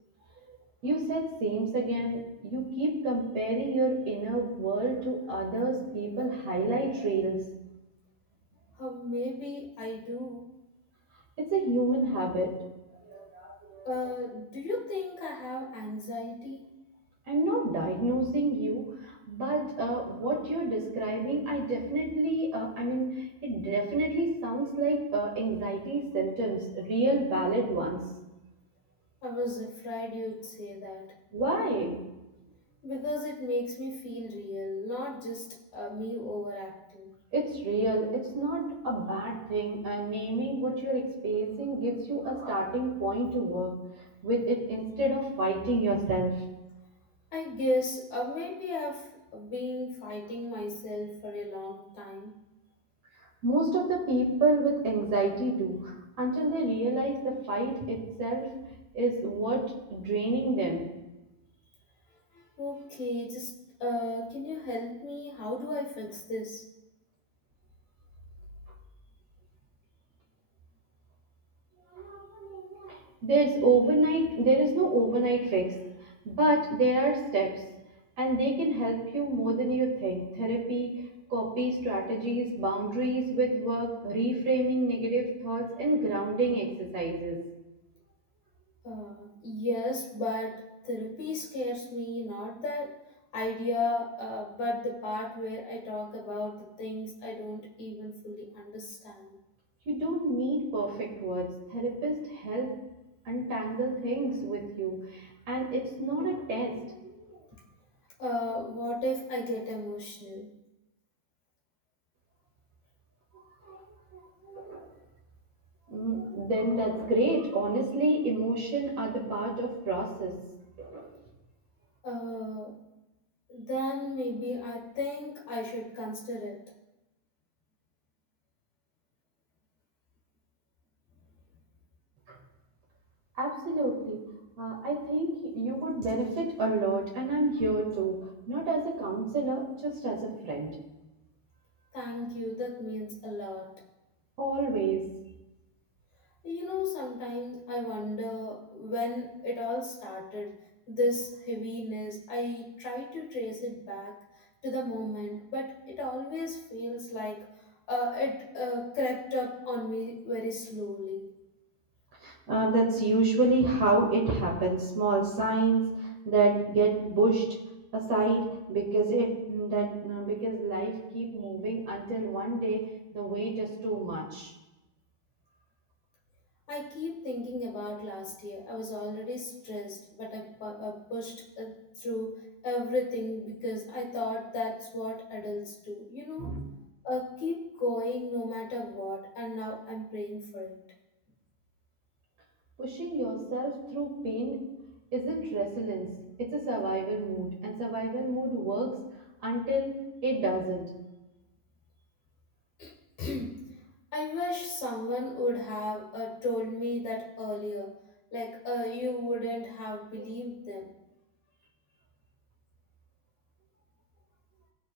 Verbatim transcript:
You said seems again. You keep comparing your inner world to others people highlight reels. Uh, maybe I do. It's a human habit. Uh, do you think I have anxiety? I'm not diagnosing you, but uh, what you're describing, I definitely, uh, I mean, it definitely sounds like uh, anxiety symptoms, real valid ones. I was afraid you'd say that. Why? Because it makes me feel real, not just uh, me overacting. It's real. It's not a bad thing. Uh, naming what you're experiencing gives you a starting point to work with it instead of fighting yourself. I guess uh, maybe I've been fighting myself for a long time. Most of the people with anxiety do until they realize the fight itself is what draining them. Okay, just uh, can you help me? How do I fix this? There's overnight there is no overnight fix, but there are steps and they can help you more than you think. Therapy, copy strategies, boundaries with work, reframing negative thoughts and grounding exercises. Uh, yes, but therapy scares me, not that idea, uh, but the part where I talk about the things I don't even fully understand. You don't need perfect words. Therapists help untangle things with you and it's not a test. Uh, what if I get emotional? Mm, then that's great. Honestly, emotion are the part of process. Uh, then maybe I think I should consider it. Absolutely. Uh, I think you would benefit a lot, and I'm here too, not as a counselor, just as a friend. Thank you, that means a lot. Always. You know, sometimes I wonder when it all started, this heaviness. I try to trace it back to the moment, but it always feels like uh, it uh, crept up on me very slowly. Uh, that's usually how it happens. Small signs that get pushed aside because it that uh, because life keep moving until one day the weight is too much. I keep thinking about last year. I was already stressed, but I pu- uh, pushed uh, through everything because I thought that's what adults do. You know, uh, keep going no matter what, and now I'm praying for it. Pushing yourself through pain isn't resilience, it's a survival mood, and survival mood works until it doesn't. I wish someone would have uh, told me that earlier. Like, uh, you wouldn't have believed them.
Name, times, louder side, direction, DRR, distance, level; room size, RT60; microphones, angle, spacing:
voice 1, 0.8-7.4 11.4-12.5 13.0-13.9 17.3-28.0 31.3-32.0 37.3-43.7 44.2-46.3 53.4-58.5 58.9-59.6 59.9-60.9 71.9-75.7 76.2-77.5 78.2-80.9 81.3-87.4 99.9-102.7 103.3-107.4 113.6-113.8 114.1-114.9 115.9-120.3 120.8-121.1 132.3-132.4 133.4-134.2 134.6-140.7 144.4-145.0 162.2-167.4 167.9-172.8 173.1-174.5 186.4-186.6 192.8-194.6 195.1-196.1 196.4-198.9 199.4-200.0 200.2-200.9, right 2 dB, 50° right, -3 dB, 2.6 m, -29 dB
voice 2, 8.8-10.5 13.8-16.7 29.2-31.1 32.8-37.1 47.3-52.4 62.3-63.5 63.8-66.6 88.8-93.0 93.3-99.4 108.2-110.5 122.0-122.8 123.5-126.6 141.9-143.7 146.4-150.6 150.9-157.5 157.9-161.3 176.7-186.5 187.0-190.8 202.8-203.6 204.1-207.9 208.3-210.9, left 1 dB, 60° left, -1 dB, 2.6 m, -34 dB
20.0 x 7.2 x 2.3 m, 1.0 s
omnidirectional pair, 4.1 m